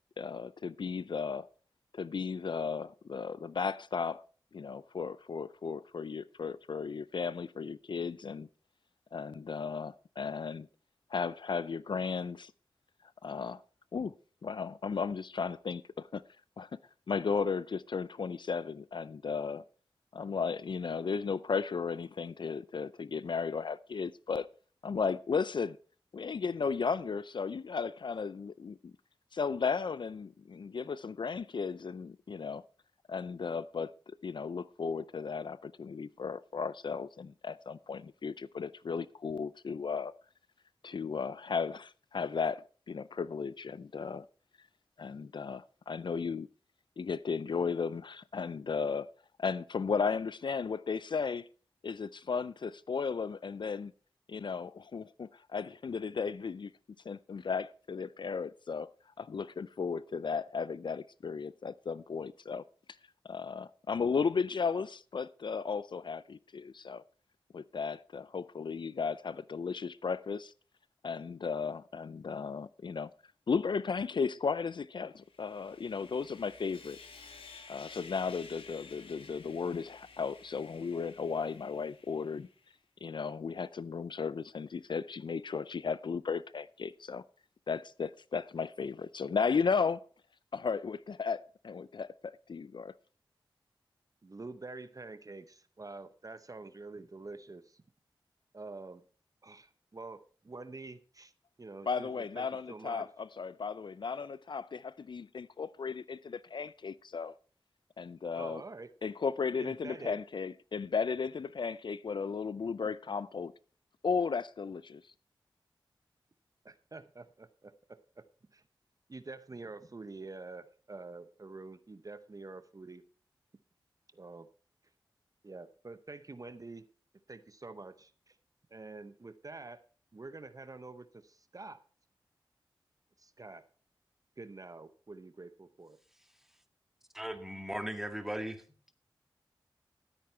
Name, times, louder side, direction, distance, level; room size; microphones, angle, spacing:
voice 1, 0.2-1.5 1.9-4.2 4.5-8.5 9.1-10.7 11.1-12.5 13.2-13.6 13.9-14.1 14.4-16.2 16.6-16.8 17.1-19.6 20.1-24.5 24.8-25.8 26.1-28.9 29.3-32.6 33.1-33.9 34.2-40.1 40.8-44.2 45.0-46.5 47.0-49.1 49.4-51.5 51.8-53.9 54.3-56.7 57.1-58.9 59.2-62.6 63.2-67.0 67.5-70.5 71.0-73.1 73.5-77.0 77.7-82.5 83.0-87.2 87.7-90.0 90.5-92.9 101.9-107.3 108.0-108.6 109.0-113.5 114.0-115.0, left 5 dB, 60° left, 0.4 m, -35 dB
Sawing, 75.2-82.7, left 5 dB, 80° left, 1.7 m, -53 dB
voice 2, 94.2-97.8 98.5-99.0 99.4-101.3 101.6-103.1 108.4-108.9 109.6-110.2 112.8-112.9 116.6-118.2 118.5-118.6 119.1-123.0 124.1-124.5 125.4-126.9 127.3-128.4 128.7-129.8 130.1-131.8 133.2-133.6 134.4-136.0, right 3 dB, 40° right, 0.7 m, -47 dB
voice 3, 137.1-138.6, equal, 5° right, 2.0 m, -37 dB
13.0 x 8.7 x 4.4 m
cardioid pair, 45°, 9 cm